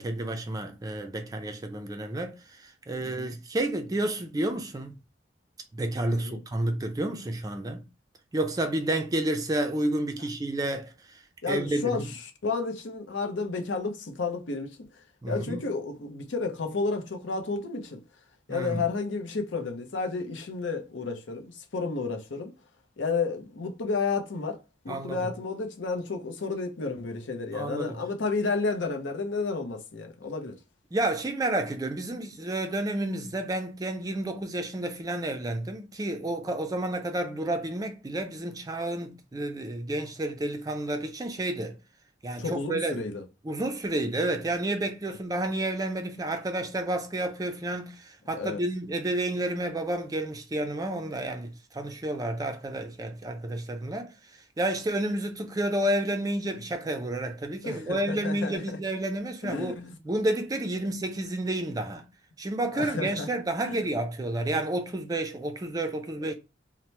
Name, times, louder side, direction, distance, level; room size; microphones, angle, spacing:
voice 1, 0.0-2.4 2.6-5.0 5.7-7.8 8.3-10.9 11.5-12.1 15.2-15.6 18.5-18.8 24.9-25.2 27.5-28.0 30.9-41.8 42.2-43.0 43.4-54.1 54.6-62.0 62.4-66.3, right 1 dB, 20° right, 0.4 m, -30 dB
voice 2, 3.0-3.3 5.9-6.4 11.4-14.8 15.3-18.0 18.5-22.5 23.0-24.6 24.8-30.6 42.4-43.2 48.3-48.6 57.6-58.8 59.4-59.9 62.7-63.3 63.6-63.8, left 4 dB, 80° left, 0.6 m, -31 dB
2.9 x 2.1 x 3.1 m
head